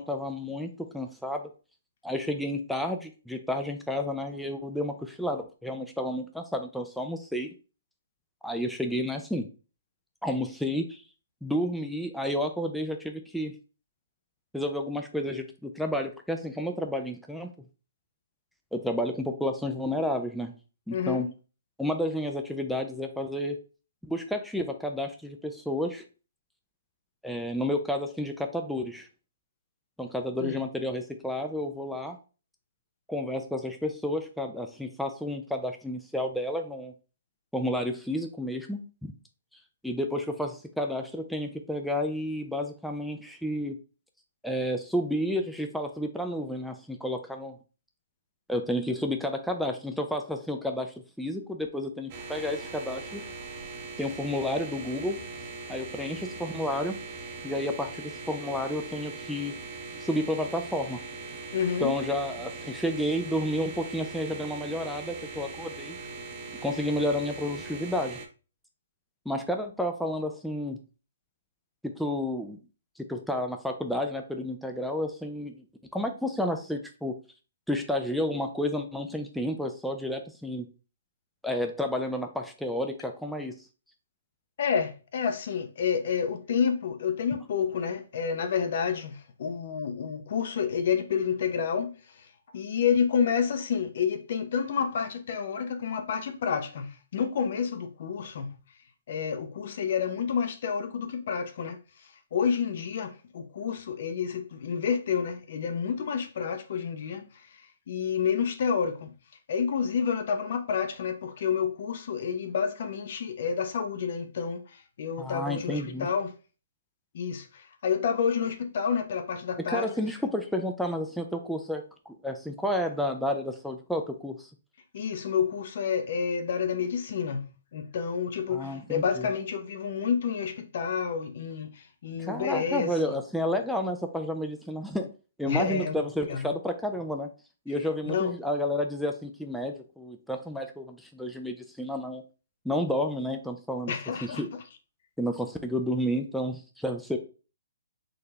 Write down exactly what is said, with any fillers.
estava muito cansado. Aí eu cheguei em tarde, de tarde em casa, né? E eu dei uma cochilada, porque realmente estava muito cansado. Então eu só almocei. Aí eu cheguei, né, assim, almocei, dormi, aí eu acordei e já tive que resolver algumas coisas de- do trabalho. Porque assim, como eu trabalho em campo, eu trabalho com populações vulneráveis, né? Uhum. Então, uma das minhas atividades é fazer busca ativa, cadastro de pessoas, é, no meu caso, assim, de catadores. São catadores de material reciclável, eu vou lá, converso com essas pessoas, ca- assim, faço um cadastro inicial delas no formulário físico mesmo, e depois que eu faço esse cadastro, eu tenho que pegar e basicamente é, subir, a gente fala subir para a nuvem, né? Assim, colocar no. Eu tenho que subir cada cadastro. Então eu faço assim o cadastro físico, depois eu tenho que pegar esse cadastro, tem um formulário do Google, aí eu preencho esse formulário, e aí a partir desse formulário eu tenho que subir para a plataforma. Uhum. Então já assim, cheguei, dormi um pouquinho assim, já dei uma melhorada, até que eu acordei e consegui melhorar minha produtividade. Mas cara, tu tava falando assim que tu que tu tá na faculdade, né, período integral, assim, e como é que funciona assim, tipo, tu estagia alguma coisa, não tem tempo, é só direto assim, é, trabalhando na parte teórica, como é isso? É, é assim, é, é, o tempo eu tenho pouco, né? É, na verdade, o, o curso ele é de período integral e ele começa assim, ele tem tanto uma parte teórica como uma parte prática. No começo do curso, é, o curso ele era muito mais teórico do que prático, né? Hoje em dia, o curso ele se inverteu, né? Ele é muito mais prático hoje em dia e menos teórico. É, inclusive, eu já estava numa prática, né? Porque o meu curso, ele basicamente é da saúde, né? Então, eu estava Ah, hoje no entendi. hospital, isso. Aí eu estava hoje no hospital, né? Pela parte da E cara, assim, tarde, desculpa te perguntar, mas assim, o teu curso é, é assim, qual é da, da área da saúde? Qual é o teu curso? isso, o meu curso é, é da área da medicina. Então, tipo, Ah, é, entendi. basicamente eu vivo muito em hospital, em, em Caraca, velho, U B S. assim é legal, né, essa parte da medicina. Eu imagino É, que é deve muito ser legal. puxado pra caramba, né? E eu já ouvi muito Não, a galera dizer assim que médico, tanto médico quanto estudante de medicina não, não dorme, né? Então tô falando isso assim que, que não conseguiu dormir, então deve ser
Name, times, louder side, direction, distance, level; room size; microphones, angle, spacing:
voice 1, 0.0-1.5 2.0-7.5 8.4-9.5 10.2-11.0 11.4-13.5 14.5-17.5 18.7-20.5 20.9-21.3 21.8-23.6 24.0-26.0 27.2-29.1 30.0-32.2 33.1-36.9 37.5-39.1 39.8-43.8 44.4-47.6 48.5-53.2 54.0-55.2 55.7-57.0 57.4-59.5 60.0-61.0 61.8-66.0 66.6-68.2 69.3-70.8 71.8-72.6 73.0-75.6 75.9-77.1 77.7-80.7 81.4-83.5 115.2-116.1 119.7-121.8 122.2-124.5 128.5-129.3 132.2-135.1 135.4-137.3 137.7-142.2 142.6-143.9 144.2-144.5 145.2-147.2, left 1 dB, ahead, 0.4 m, -31 dB
voice 2, 20.9-21.3 30.4-30.6 61.5-61.9 84.6-91.9 92.5-98.5 99.1-101.8 102.3-107.3 107.9-109.1 109.5-116.3 117.1-119.9 124.9-127.5 127.7-133.2 135.5-135.9 136.3-136.5 138.1-138.3 143.9-144.4, left 7 dB, 55° left, 0.6 m, -29 dB
sound 1, 52.1-68.3, right 3 dB, 40° right, 0.8 m, -41 dB
3.9 x 2.7 x 3.2 m
hypercardioid pair, 140°, 0 cm